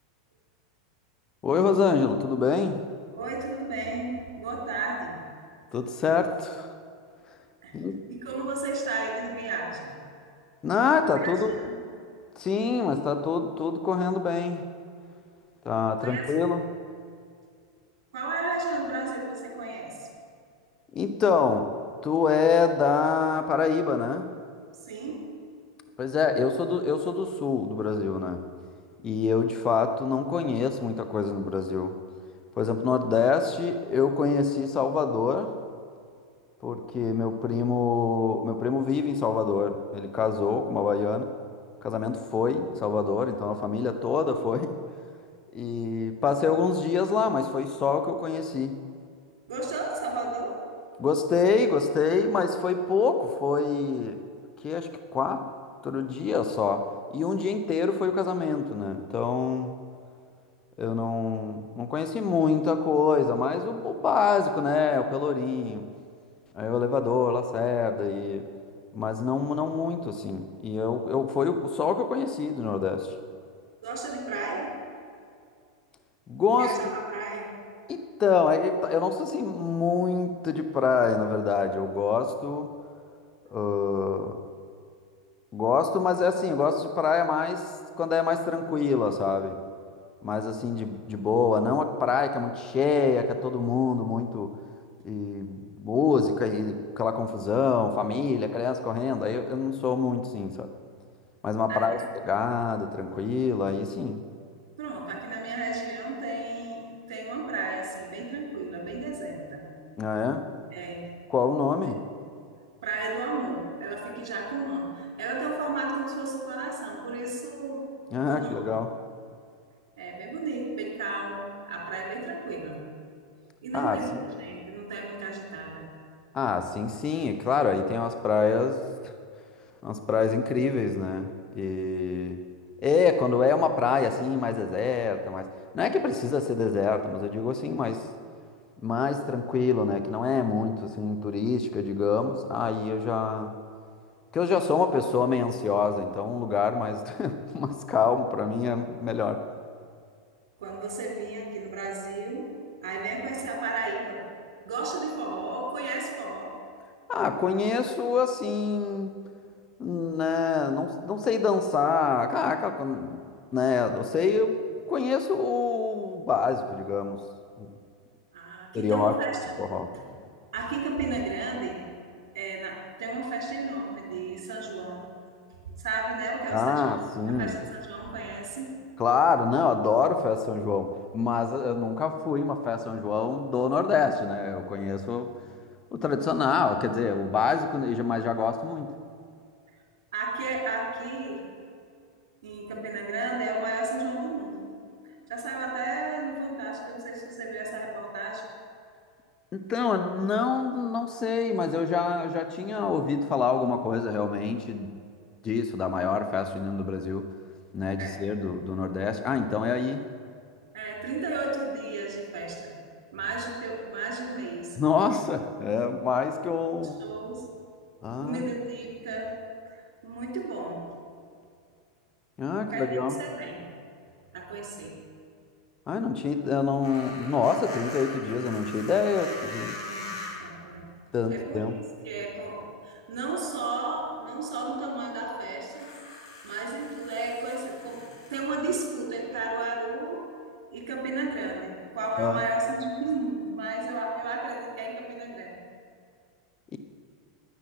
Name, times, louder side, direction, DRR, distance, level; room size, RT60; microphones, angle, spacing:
voice 1, 1.4-2.8 5.7-6.7 7.7-8.0 10.6-11.6 12.4-14.6 15.6-16.6 20.9-21.7 22.0-24.3 26.0-28.4 29.0-32.0 32.6-35.5 36.6-41.3 41.8-44.7 45.5-48.8 51.0-54.2 54.6-55.4 55.8-59.7 60.8-65.8 66.5-68.5 68.9-73.1 76.3-76.7 77.9-82.7 83.5-84.4 85.5-87.6 88.0-89.6 90.2-94.5 95.0-100.7 101.4-102.0 102.2-104.2 110.0-110.4 111.3-112.0 118.1-118.9 123.7-124.0 126.3-129.1 129.8-132.4 132.8-135.5 135.7-138.0 138.8-143.5 144.3-149.4 157.1-159.2 159.8-163.2 163.5-164.6 164.9-167.2 167.6-167.7 168.7-169.2 169.6-169.9 176.5-177.5 179.0-185.3 185.9-188.9 199.5-204.9 205.4-207.2 207.7-210.1 214.8-217.0 218.0-218.5 222.4-223.1 225.9-229.8 231.1-231.7 242.2-242.4, left 5 dB, 25° left, 8 dB, 0.9 m, -26 dB
voice 2, 3.1-5.2 7.6-7.8 8.1-9.9 11.2-11.8 16.0-16.4 18.1-20.1 24.9-25.3 49.5-50.6 73.8-74.7 76.5-77.5 101.7-102.0 104.8-109.7 110.7-111.1 111.8-111.9 112.8-117.8 118.3-118.7 120.0-122.8 123.6-125.9 150.6-152.5 152.8-154.2 154.6-156.5 168.3-169.5 169.9-170.0 170.5-171.8 172.3-175.1 175.7-177.0 177.3-178.7 190.1-191.4 192.4-194.6 195.3-198.4 208.0-208.2 210.7-212.7 213.1-214.8 217.0-217.4 218.2-219.3 219.7-220.8 222.6-223.7 224.3-225.0 229.8-230.9 231.3-235.9 236.4-240.2 240.7-245.6, right 3 dB, 80° right, -3 dB, 3.5 m, -33 dB
Vibrating a spray can's lid, 226.8-230.5 231.6-231.7 235.7-238.4, left 3 dB, 75° left, 4.0 m, -41 dB
10.5 x 10.0 x 9.3 m, 2.2 s
supercardioid pair, 125°, 3 cm